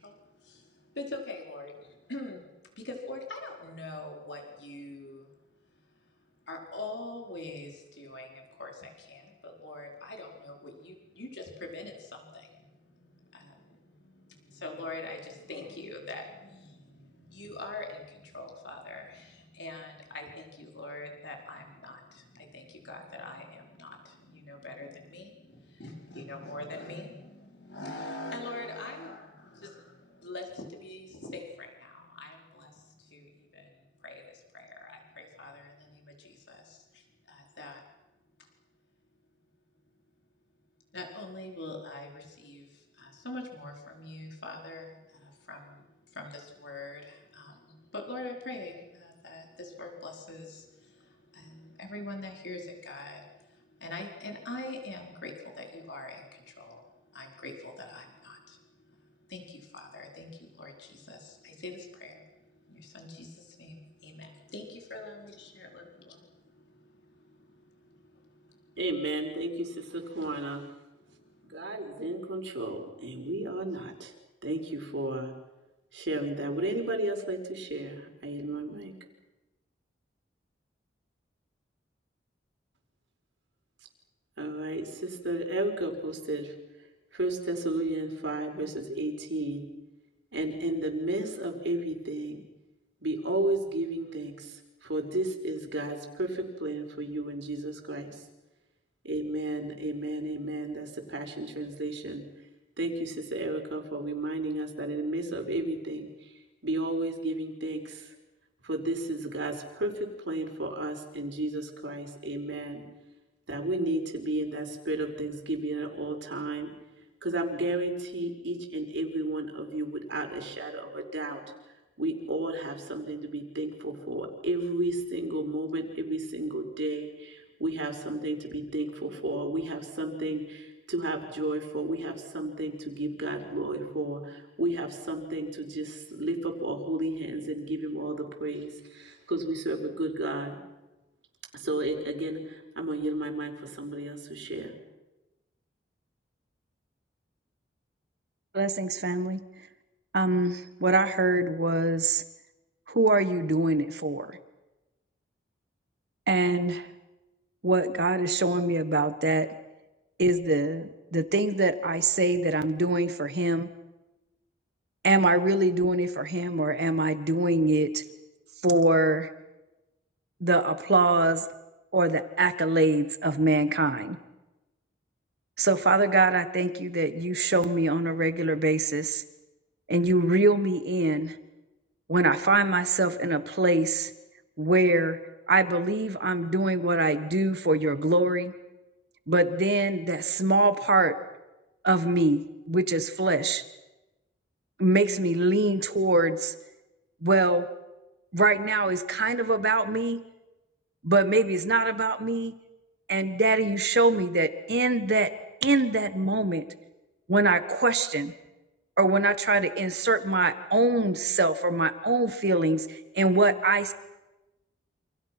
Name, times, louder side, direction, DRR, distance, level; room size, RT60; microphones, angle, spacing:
voice 1, 0.0-5.4 5.7-6.1 6.5-37.8 38.4-38.5 40.9-68.8 71.0-71.7, left 2 dB, 75° left, 2 dB, 4.6 m, -44 dB
voice 2, 68.8-70.7 71.5-74.1 74.4-75.3 75.9-78.9 84.4-89.7 90.3-92.4 93.0-98.3 99.0-102.2 102.8-108.1 108.6-112.8 113.5-116.7 117.2-121.4 122.0-140.6 141.5-144.7, right 1 dB, 90° right, 3 dB, 5.3 m, -33 dB
voice 3, 148.5-149.7 150.1-152.2 152.9-154.4 156.3-156.9 157.6-159.5 160.2-163.7 165.0-168.0 168.6-169.3 170.4-171.4 171.9-174.2 175.6-179.2 179.9-181.4 182.1-184.1 184.6-185.2 185.5-188.5 189.3-191.2 191.8-193.6 194.8-196.5 197.2-197.7 198.3-200.2 201.0-202.5 203.1-205.3 205.6-206.7 207.3-208.3 209.0-213.9, right 2 dB, 65° right, 12 dB, 1.6 m, -24 dB
29.0 x 28.0 x 6.1 m, 1.0 s
head